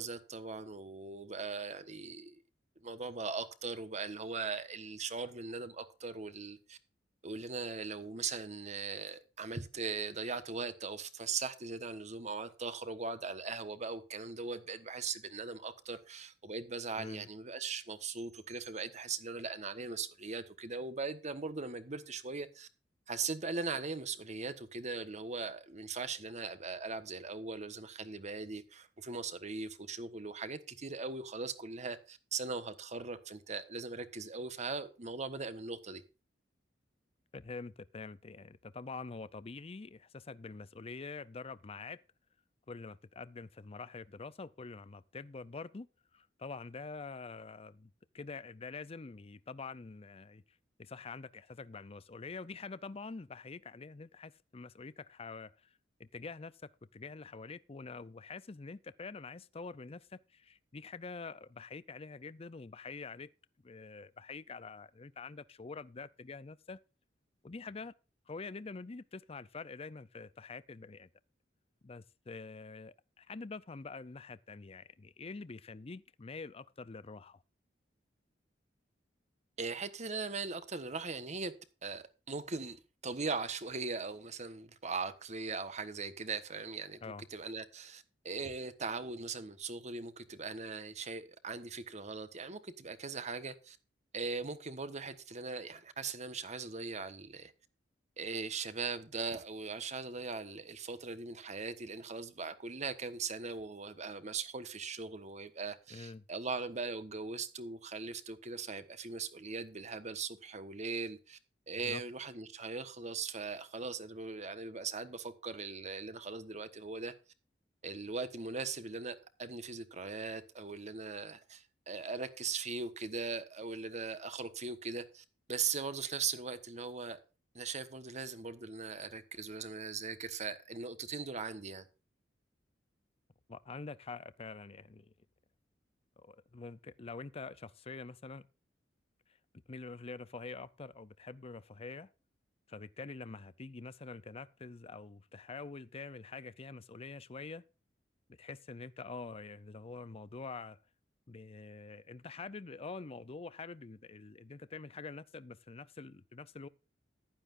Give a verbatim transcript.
زاد طبعًا وبقى يعني الموضوع بقى أكتر، وبقى اللي هو الشعور بالندم أكتر وال واللي أنا لو مثلًا عملت ضيّعت وقت أو اتفسحت زيادة عن اللزوم أو قعدت أخرج وأقعد على القهوة بقى والكلام دوّة، بقيت باحس بالندم أكتر وبقيت بازعل، إمم. يعني ما بابقاش مبسوط وكده، فبقيت أحس إن أنا لأ، أنا عليّا مسؤوليات وكده، وبقيت لم برضه لمّا كبرت شوية حسيت بقى إن أنا عليّا مسؤوليات وكده، اللي هو ما ينفعش إن أنا أبقى ألعب زي الأول ولازم أخلّي بالي وفي مصاريف وشغل وحاجات كتير أوي وخلاص كُلّها سَنة وهاتخرّج، فأنت لازم أركّز أوي، فالموضوع بدأ من النقطة دي. فهمت، فهمت. يعني أنت طبعًا هو طبيعي إحساسك بالمسؤولية اتدرّج معاك كل ما بتتقدّم في مراحل الدراسة وكل لمّا بتكبر برضه، طبعًا ده كده ده لازم ي طبعًا يصحّي عندك إحساسك بالمسؤولية، ودي حاجة طبعًا باحييك عليها إن أنت حاسس بمسؤوليتك ح اتجاه نَفْسك واتجاه اللي حواليك ون وحاسس إن أنت فعلًا عايز تطوّر من نَفْسك، دي حاجة باحييك عليها جدًا وباحيي عليك آآ باحييك على إن أنت عندك شعورك ده اتجاه نَفْسك. ودي حاجة قوية جدًا، ودي اللي بتصنع الفرق دايمًا في في حياة البني آدم. بس آه، حابب أفهم بقى الناحية التانية، يعني إيه اللي بيخلّيك مايل أكتر للراحة؟ آآ حتّة إن أنا مايل أكتر للراحة، يعني هي بتبقى ممكن طبيعة شوية أو مثلًا بتبقى عقلية أو حاجة زي كده فاهم، يعني ممكن آه. تبقى أنا آآ تعوُّد مثلًا من صغري، ممكن تبقى أنا شا عندي فكر غلط، يعني ممكن تبقى كذا حاجة. آآ ممكن برضه حتّة إن أنا يعني حاسس إن أنا مش عايز أضيّع ال آآ الشباب ده أو مش عايز أضيّع ال الفترة دي من حياتي، لإن خلاص بقى كُلّها كام سَنة وهابقى مسحول في الشغل وهيبقى إمم. الله أعلم بقى لو اتجوّزت وخلّفت وكده، فهيبقى في مسؤوليات بالهبل صبح وليل، آآ بالضبط. الواحد مش هيخلص، فخلاص أنا ب يعني بابقى ساعات بافكّر ال اللي أنا خلاص دلوقتي هو ده الوقت المناسب اللي أنا أبني فيه ذكريات أو اللي أنا أ أركّز فيه وكده أو اللي أنا أخرج فيه وكده، بس برضه في نفس الوقت اللي هو أنا شايف برضه لازم برضه إن أنا أركّز ولازم إن أنا أذاكر، فالنقطتين دول عندي يعني. م عندك حق فعلًا يعني ممكن لو أنت شخصية مثلًا بتميل للرفاهية أكتر أو بتحب الرفاهية، فبالتالي لمّا هتيجي مثلًا تنفّذ أو تحاول تعمل حاجة فيها مسؤولية شوية بتحس إن أنت آه، يعني اللي هو الموضوع ب أنت حابب آه الموضوع وحابب ال ال إن أنت تعمل حاجة لنَفْسك، بس في نَفْس ال في نَفْس الوقت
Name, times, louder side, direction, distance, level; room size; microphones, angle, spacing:
voice 1, 0.0-2.4 2.8-6.8 7.2-22.7 23.1-36.0 79.6-81.5 81.8-82.8 83.0-93.8 94.1-97.5 98.2-111.4 111.7-117.1 117.8-127.2 127.5-131.8, right 4 dB, 40° right, 1.3 m, -40 dB
voice 2, 17.0-17.3 37.3-42.0 42.7-45.9 46.1-50.4 50.8-55.7 56.0-63.3 63.6-66.8 67.4-67.9 68.3-71.1 71.8-77.4 87.0-87.2 105.9-106.2 111.8-112.0 133.5-135.1 136.2-138.4 139.7-142.1 142.7-147.6 148.3-150.8 151.3-156.7, left 4 dB, 35° left, 0.5 m, -46 dB
15.0 x 11.5 x 2.6 m
head